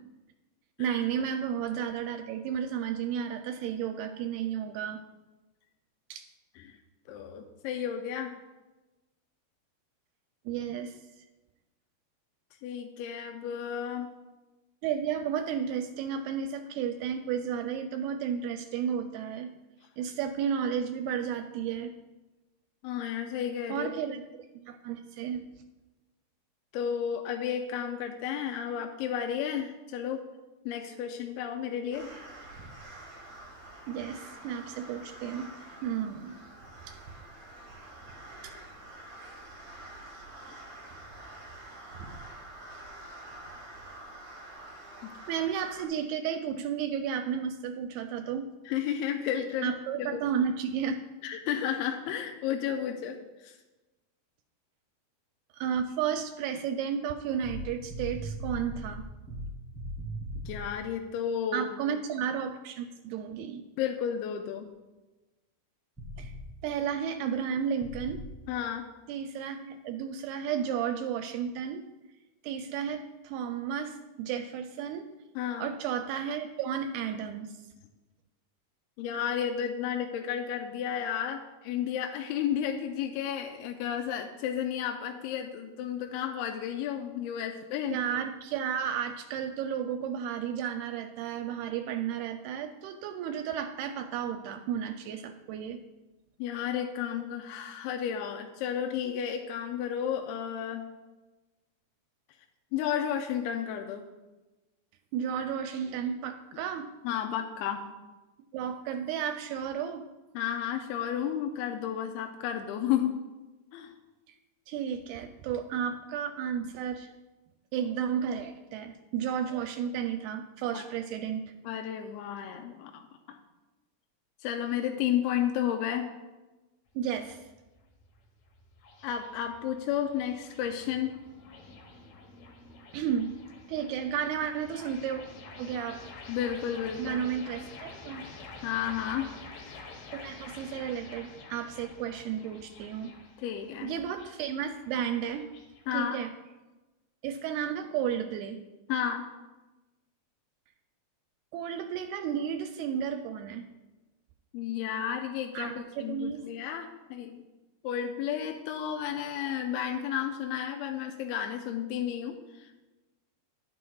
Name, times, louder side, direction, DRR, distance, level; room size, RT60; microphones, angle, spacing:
voice 1, 0.8-5.0 6.1-6.3 10.5-11.0 14.8-19.5 20.0-21.9 23.7-24.2 24.6-25.5 33.9-35.5 35.8-36.4 36.9-37.0 38.4-38.5 45.3-48.5 49.6-51.0 55.5-59.0 61.5-63.6 66.2-66.3 66.6-68.2 69.1-71.8 72.4-75.1 75.6-77.6 87.9-95.8 105.1-106.9 108.5-110.1 114.7-117.1 117.7-121.5 127.0-127.4 132.9-133.3 133.7-135.2 135.6-136.0 137.0-138.3 140.1-143.1 143.8-145.5 145.9-146.3 147.2-148.6 151.5-153.6 155.5-156.5, right 8 dB, 85° right, 6 dB, 2.3 m, -33 dB
voice 2, 7.1-8.4 12.6-14.1 22.8-23.9 26.7-30.2 30.7-32.1 45.0-45.1 48.7-49.7 50.0-50.2 51.2-53.6 60.5-61.7 63.8-64.7 68.5-68.9 75.4-75.7 79.0-88.0 96.4-100.9 102.7-104.1 106.5-106.6 107.0-107.8 110.3-113.2 113.7-113.9 120.7-120.8 121.6-123.4 124.4-126.1 129.0-131.2 136.3-137.2 138.6-139.3 143.4-143.9 145.9-146.2 148.9-149.3 154.5-157.4 157.8-162.7, left 9 dB, 80° left, 4 dB, 2.4 m, -32 dB
sound 1, 31.9-45.8, right 1 dB, 55° right, 1.3 m, -47 dB
sound 2, 57.4-60.7 66.0-66.4 67.8-68.3, equal, 5° right, 1.0 m, -38 dB
sound 3, 126.9-145.8, left 3 dB, 65° left, 2.6 m, -49 dB
12.0 x 9.4 x 2.3 m, 1.1 s
omnidirectional pair, 4.8 m